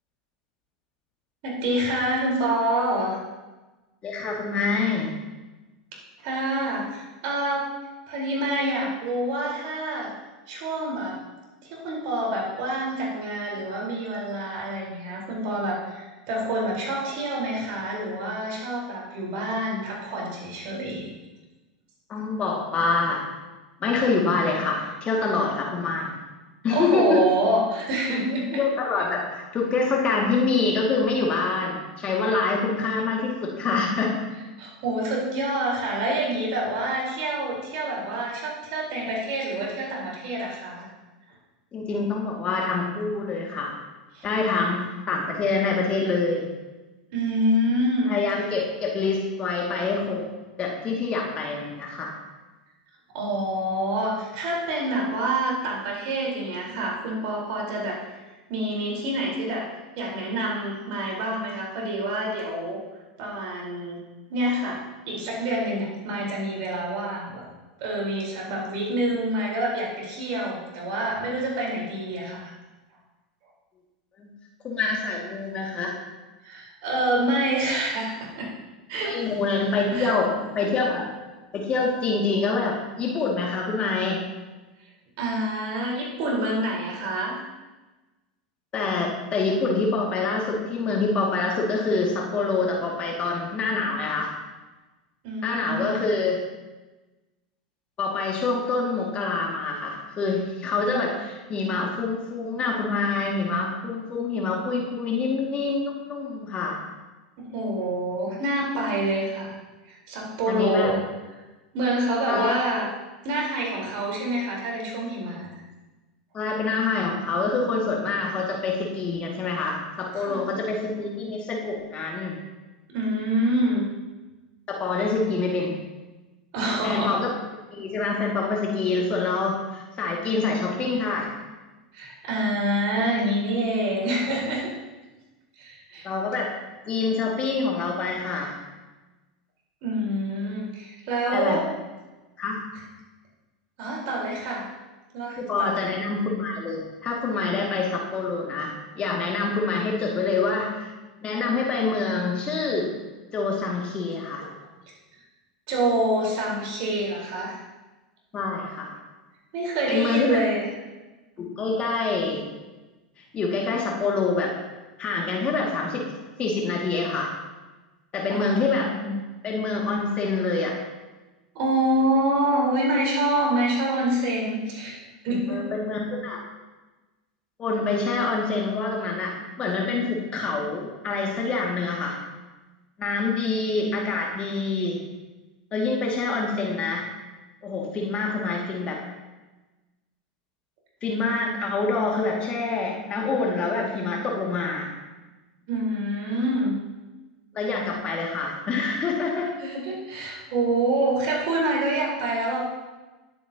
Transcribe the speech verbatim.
สวัสดีค่ะคุณปอเลยค่ะคุณไม้ค่ะเอ่อพอดีมาอยากรู้ว่าถ้าช่วงแบบที่คุณปอแบบว่างจากงานหรือว่ามีเวลาอะไรอย่างเงี้ยคุณปอแบบเป็นคนแบบชอบเที่ยวไหมคะหรือว่าชอบแบบอยู่บ้านพักผ่อนเฉยต้องบอกว่าไม่เคยอยู่บ้านเลยค่ะเที่ยวตลอดค่ะคุณไม้ ๆโอ้โห เที่ยวตลอดแบบทุกเทศกาลที่มีก็คือไม่อยู่บ้านใช้เวลาให้คุ้มค่ามากที่สุดค่ะ โหสุดยอดค่ะแล้วอย่างนี้แบบว่าเที่ยวเที่ยวแบบว่าชอบเที่ยวในประเทศหรือว่าเที่ยวต่างประเทศอะคะจริงๆต้องบอกว่าทั้งคู่เลยค่ะได้ทั้งต่างประเทศและในประเทศเลยอืพยายามม เก็บเก็บลิสต์ไว้ไปให้ครบแบบที่ที่อยากไปอะไรอย่างเงี้ยค่ะ อ๋อ ถ้าเป็นแบบว่าต่างประเทศอย่างเงี้ยค่ะ คุณปอพอจะแบบมีมีที่ไหนที่แบบอยากแนะนำมายบ้างไหมคะพอดีว่าเดี๋ยวประมาณเนี่ยค่ะอีกสักเดือนหนึ่งอ่ะมายจะมีเวลาว่างแบบเออมีสักแบบวีคหนึ่งมายก็แบบอยากไปเที่ยวแต่ว่าไม่รู้จะไปไหนดีอะค่ะ คุณไม้สายมูไหมคะเออไม่ค่ะ ไม่มูนะไปเที่ยวไปเที่ยวแบบไปเที่ยวจริงๆก็แบบญี่ปุ่นไหมคะคุณไม้ อ่าญี่ปุ่นเมืองไหนอะคะแต่แต่ญี่ปุ่นที่ปอไปล่าสุดที่เมืองที่ปอไปล่าสุดก็คือซัปโปโรแต่ปอไปตอนหน้าหนาวไงคะอืหน้าหนาวก็คือมปอไปช่วงต้นมกรามาค่ะคือเขาจะแบบหิมะฟุ้งๆอ่ะคุณไม้หิมะฟุ้งๆหิมะปุยๆนิ่มๆนุ่มๆค่ะโอ้โหน่าไปเลยค่ะซัปโปโร อันนี้แบบเมืองเขาแบบใช่ ว่าหน้าไฮของเขาใช่ไหมคะถ้าเป็นช่วงหิมะใช่เป็นหน้าไฮของเขาก็คือคนส่วนมากเขาจะไปสกีกันใช่ไหมคะซัปโปโรเขาค่ะจะไปสกีที่นิเซโกะกันอืม แต่ปอเล่นสกีไม่เป็น อ๋แฟนปอก็อไปสกีใช่ไหมแฟนปอก็ไปสกีส่วนเราสายกินสายช้อปปิ้งค่ะอ่าอย่างนี้นี่เอง เราก็แบบกินช้อปปิ้งของเราไปค่ะอืมแล้วแต่แบบคะอ๋อต่อเลยค่ะแล้วคือปอต่อจะแนะนำคุณไมค์เลยถ้าคุณไมค์ได้ไปซัปโปโรนะอยากแนะนำคุณไมค์ให้จดไว้เลยว่าแนะนำให้ไปเมืองชื่อโจซังคีค่ะโจซังเคเหรอคะใช่ค่ะไม่เคยเป็นได้เมืองที่แบบยินเลยอยู่ใกล้ อยู่ใกล้ๆซัปโปโรแบบห่างกันแค่แบบสามสิบสี่สิบนาทีเองค่ะแต่เป็นอ๋เมืองที่แบบอเป็นเมืองออนเซ็นเลยอ่ะอ๋ออุ้ยไม่ชอบไม่ชอบออนเซ็น เออเป็นเมืองที่แบบคนไปแช่ออนเซ็นเพราะว่าตรงนั้นอ่ะเหมือนมันเป็นหุบเขาอะไรสักอย่างหนึ่งอะค่ะน้ำดีอากาศดีแล้วยิ่งไปแช่ออนเซ็นนะโอ้โหฟินมากคุณไม้ฟินแบบฟินมากเอาท์ดอร์คือแบบแช่น้ำอุ่นแล้วแบบหิมะตกลงมาอืม แล้วอยากกลับไปเลยค่ะ โอ้แค่พูดมาก็อยากไปแล้วแบบ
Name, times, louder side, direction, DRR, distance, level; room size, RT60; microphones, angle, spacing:
voice 1, 1.4-3.2 6.2-7.7 8.1-10.1 10.5-11.2 11.6-21.1 26.7-28.6 34.6-40.9 44.1-44.3 47.1-48.2 53.1-58.0 58.5-59.7 60.0-62.8 63.2-64.0 64.3-64.8 65.1-67.4 67.8-72.5 76.4-78.5 78.9-79.2 79.9-80.1 85.2-87.4 95.2-96.0 107.4-109.6 109.9-111.0 111.7-112.9 113.2-115.5 120.2-120.4 122.9-123.8 126.5-127.2 131.9-134.7 135.6-136.1 139.8-141.6 143.8-144.7 145.1-145.8 154.4-154.5 155.7-157.6 159.5-160.7 168.3-169.2 171.5-175.0 175.2-175.6 195.7-196.8 199.6-202.6, right 1 dB, 50° right, -3 dB, 4.4 m, -27 dB
voice 2, 4.0-5.1 22.1-23.3 23.8-26.1 26.6-27.3 28.6-34.2 41.7-43.7 44.2-46.4 48.1-50.3 50.6-52.2 74.2-74.3 74.6-75.9 79.0-81.1 81.5-84.2 88.7-94.3 95.4-96.4 98.0-106.8 110.5-110.9 112.3-112.6 116.3-122.4 124.7-125.7 126.8-127.3 127.7-131.3 136.0-136.5 136.9-138.6 141.3-141.6 142.4-142.6 145.4-150.9 151.2-152.9 153.3-154.5 158.3-158.9 159.9-160.4 161.4-162.4 163.3-164.5 165.0-166.1 166.4-167.3 168.1-168.9 169.4-170.7 175.5-176.4 177.6-182.2 183.0-185.0 185.7-187.1 187.6-189.0 191.0-194.9 197.5-199.5, left 4 dB, 30° left, -1 dB, 2.3 m, -26 dB
20.0 x 8.9 x 3.0 m, 1.1 s
figure-of-eight pair, 85°, 4 cm